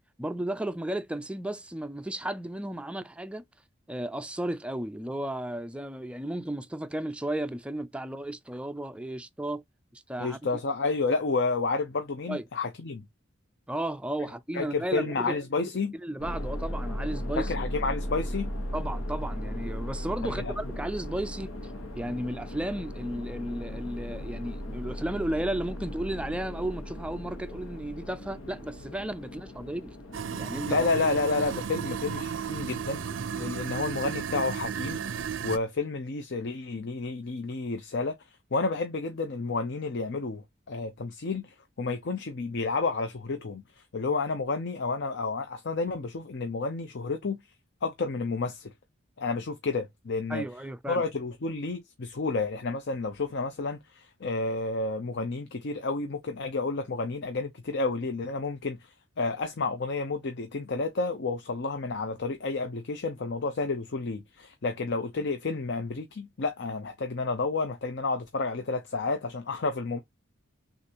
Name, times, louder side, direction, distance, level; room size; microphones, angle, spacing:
voice 1, 0.2-3.4 3.9-9.6 9.9-10.4 12.3-12.4 13.7-15.3 15.6-15.7 16.0-17.5 18.7-30.0 30.4-30.9 31.3-31.6 50.3-51.0, right 1 dB, 5° right, 0.3 m, -34 dB
voice 2, 10.2-13.1 14.5-16.0 17.4-18.5 20.2-20.5 30.7-33.0 33.3-38.2 38.5-47.4 47.8-48.7 49.2-50.4 50.9-70.0, left 3 dB, 55° left, 0.6 m, -30 dB
By the sea, 16.2-32.7, equal, 80° left, 1.1 m, -37 dB
sound 1, 30.1-35.6, right 7 dB, 65° right, 0.5 m, -34 dB
6.4 x 2.5 x 2.8 m
head